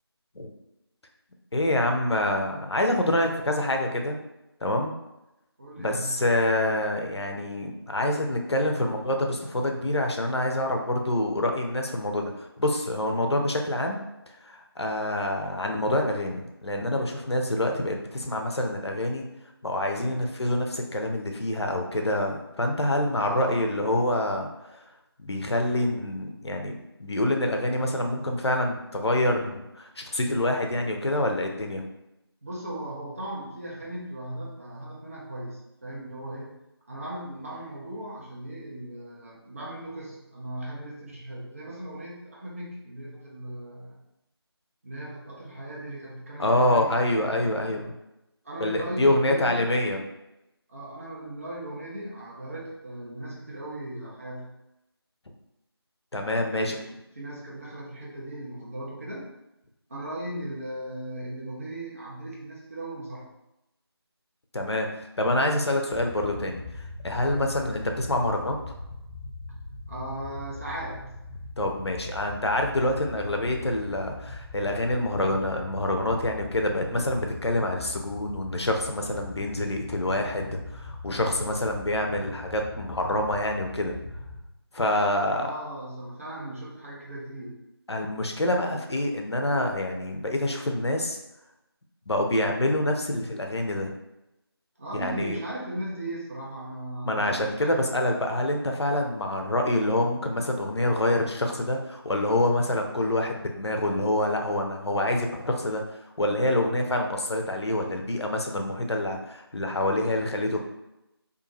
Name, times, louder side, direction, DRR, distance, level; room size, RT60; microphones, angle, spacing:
voice 1, 1.5-4.2 4.6-4.9 5.8-14.0 14.4-19.2 19.6-24.8 25.2-26.7 27.0-31.8 46.4-48.0 48.6-50.0 56.1-56.8 64.5-68.6 71.6-84.0 84.7-85.5 87.9-91.2 92.1-93.9 94.9-95.4 97.0-110.6, left 1 dB, 85° left, 3 dB, 0.6 m, -26 dB
voice 2, 5.6-6.2 23.1-24.1 32.4-36.5 36.9-44.0 44.8-47.4 48.4-49.7 50.7-54.5 56.4-59.3 59.9-63.3 67.2-67.5 69.9-71.0 85.3-87.6 94.8-97.9 109.9-110.1, right 1 dB, 35° right, -5 dB, 0.6 m, -37 dB
sound 1, 65.9-84.4, left 2 dB, 5° left, 1.4 m, -41 dB
2.5 x 2.5 x 2.9 m, 0.91 s
figure-of-eight pair, 170°, 14 cm